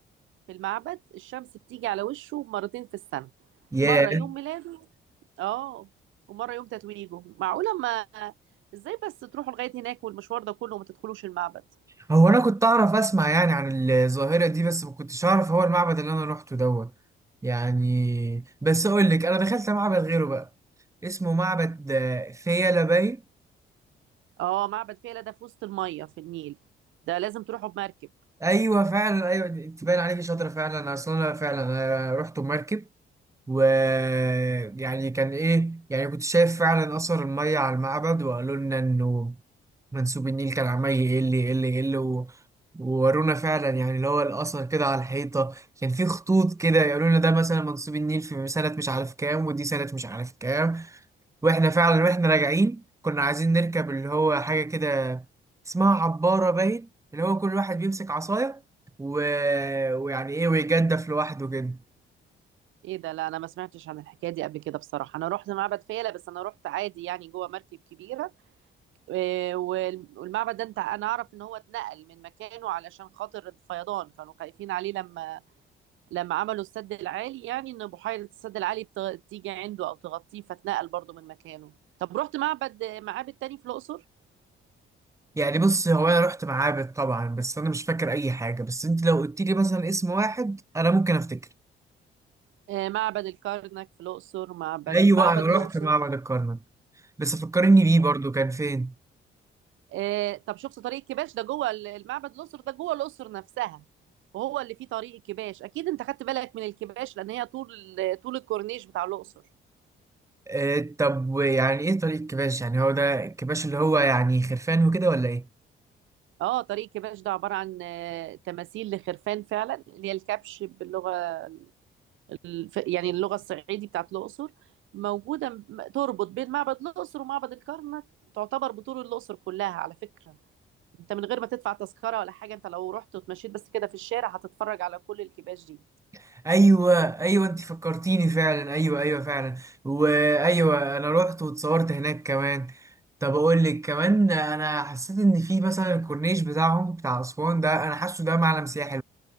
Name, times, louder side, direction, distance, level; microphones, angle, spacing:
voice 1, 0.5-3.3 3.8-4.9 5.4-5.9 6.3-8.3 8.7-11.6 24.4-26.6 27.1-27.9 62.8-67.6 68.0-68.3 69.1-75.4 76.1-81.7 82.0-84.0 92.7-95.9 99.9-103.8 104.3-109.3 116.4-121.7 122.3-124.5 124.9-128.0 128.3-130.3 131.1-135.8, right 16 dB, 75° right, 0.5 m, -32 dB
voice 2, 3.7-4.3 12.1-16.9 17.4-20.5 21.0-23.2 28.4-32.8 33.5-39.4 39.9-42.3 42.7-51.0 51.4-55.2 55.7-58.6 59.0-61.8 85.4-91.4 94.9-96.6 97.2-98.9 110.5-115.4 136.4-142.7 143.2-149.0, right 3 dB, 15° right, 1.1 m, -24 dB
cardioid pair, 90°, 20 cm